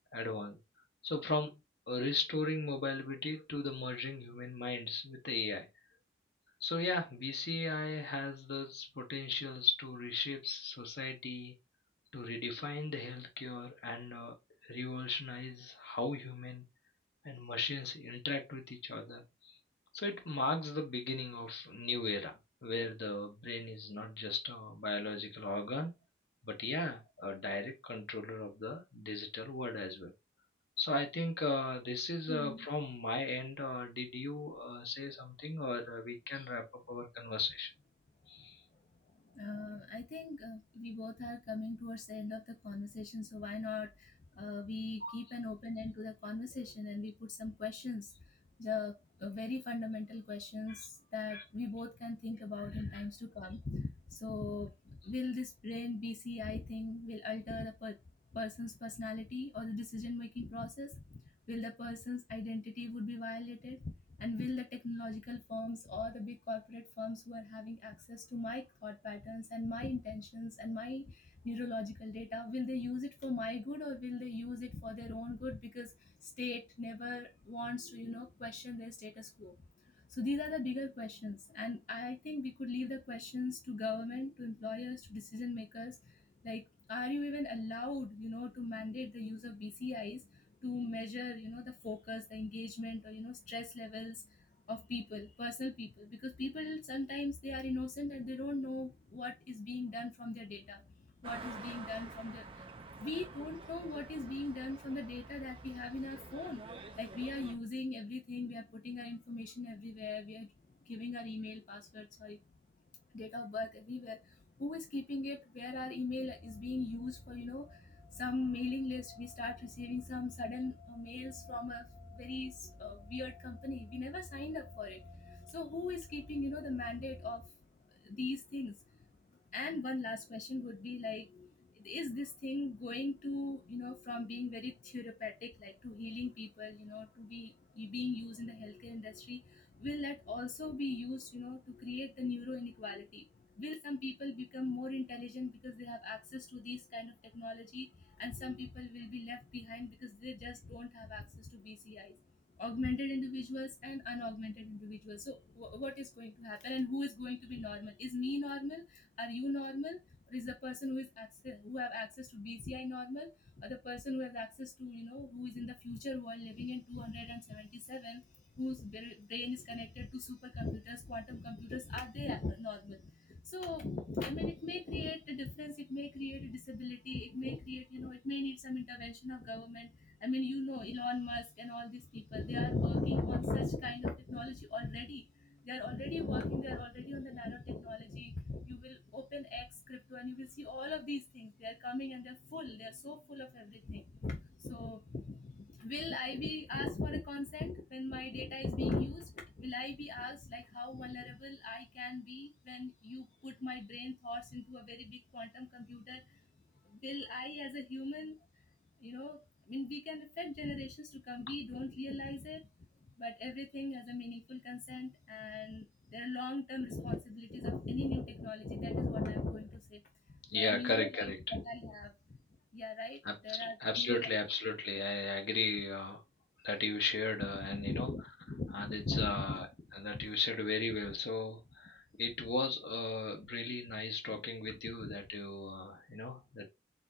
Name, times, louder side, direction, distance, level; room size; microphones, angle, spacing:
voice 1, 0.1-0.6 1.0-1.6 1.9-5.7 6.6-11.5 12.1-14.3 14.6-16.6 17.2-19.6 19.9-25.9 26.4-30.1 30.8-37.7 38.3-38.6 45.0-45.2 50.7-50.8 220.5-221.4 223.2-226.2 226.6-228.1 228.7-229.7 229.9-236.7, left 3 dB, 70° left, 1.0 m, -37 dB
voice 2, 32.3-32.7 38.4-38.5 39.2-58.0 58.3-79.5 79.8-100.9 101.2-102.7 103.0-110.5 110.8-112.4 113.1-127.5 127.9-129.1 129.5-143.3 143.5-152.2 152.6-160.0 160.3-206.4 206.8-208.4 209.0-209.4 209.7-212.6 213.2-220.0 220.3-222.1 222.7-224.3 227.7-228.2 228.5-229.7 230.1-230.2 234.3-234.4 234.7-235.1, left 3 dB, 45° left, 0.4 m, -41 dB
sound 1, 101.2-107.5, right 3 dB, 30° right, 0.5 m, -49 dB
sound 2, 116.3-127.5, left 2 dB, 90° left, 1.9 m, -54 dB
4.2 x 3.8 x 2.7 m
head